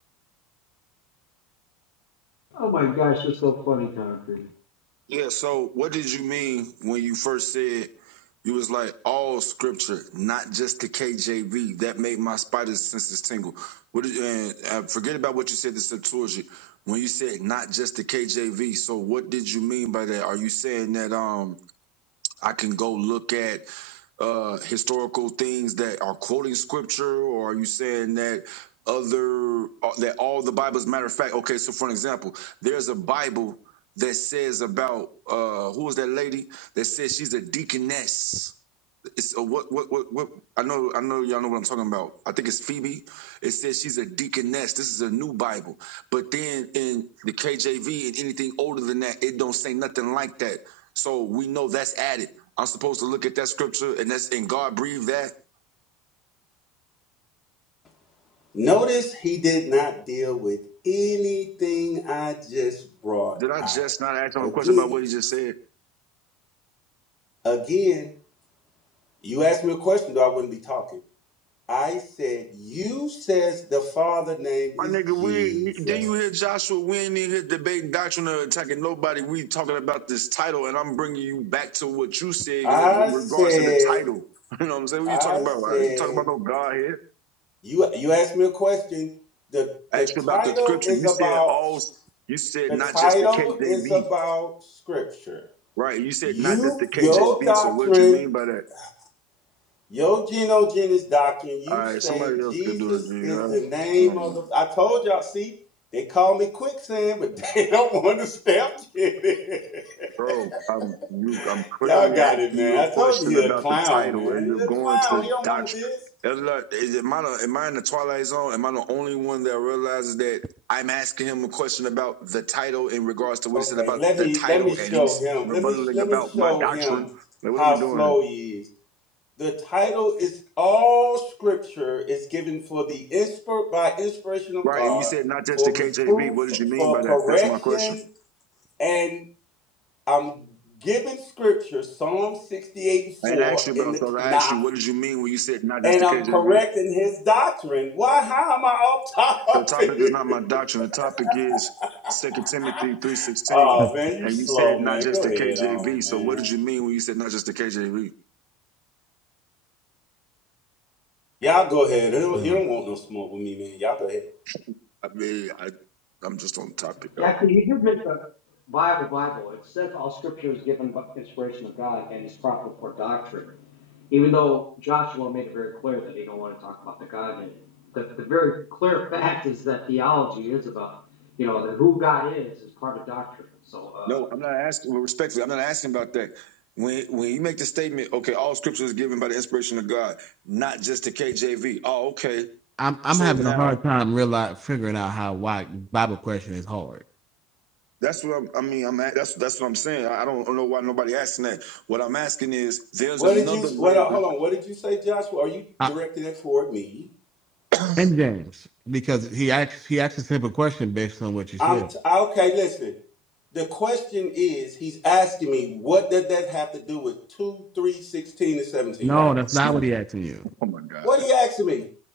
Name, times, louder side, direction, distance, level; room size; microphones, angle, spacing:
voice 1, 2.5-4.5 167.2-168.2 168.7-173.5 174.1-177.5 177.9-180.9 181.4-183.3 183.7-184.2, left 7 dB, 85° left, 3.4 m, -24 dB
voice 2, 5.1-8.2 8.4-21.6 22.4-33.5 34.0-38.5 39.2-40.3 40.6-52.3 52.6-55.3 63.4-65.5 74.8-84.2 84.5-87.0 89.9-91.9 92.3-94.0 95.8-98.6 101.7-103.6 104.0-104.4 110.2-115.7 116.2-127.1 127.4-128.1 134.6-138.0 143.2-146.6 149.5-151.7 152.1-153.8 154.2-158.1 164.5-164.6 165.0-165.8 166.2-166.9 184.1-186.5 186.8-192.5 193.1-193.8 198.0-204.2 207.7-208.1 219.5-219.8 220.6-221.1, right 17 dB, 75° right, 1.4 m, -26 dB
voice 3, 58.5-60.6 60.8-63.8 64.4-64.9 67.4-68.1 69.2-71.0 71.7-74.9 75.2-76.0 82.6-84.0 85.1-86.2 87.6-89.1 89.5-89.7 90.0-91.5 92.7-94.5 94.9-95.4 96.3-98.2 98.8-98.9 99.9-105.5 105.9-110.7 111.3-116.0 123.5-127.0 127.6-128.6 129.4-135.1 135.6-136.3 136.8-138.0 138.8-139.2 140.1-140.5 140.8-144.0 144.2-144.6 145.8-150.4 151.2-151.6 152.0-156.4 161.4-164.2 203.2-205.6 205.9-207.1 211.6-212.9 213.5-219.3 221.0-221.8, left 2 dB, 25° left, 4.6 m, -22 dB
voice 4, 192.8-197.0 205.8-205.9 208.0-211.9 219.0-220.4, right 4 dB, 15° right, 0.8 m, -24 dB
26.5 x 11.0 x 3.9 m
supercardioid pair, 120°, 0 cm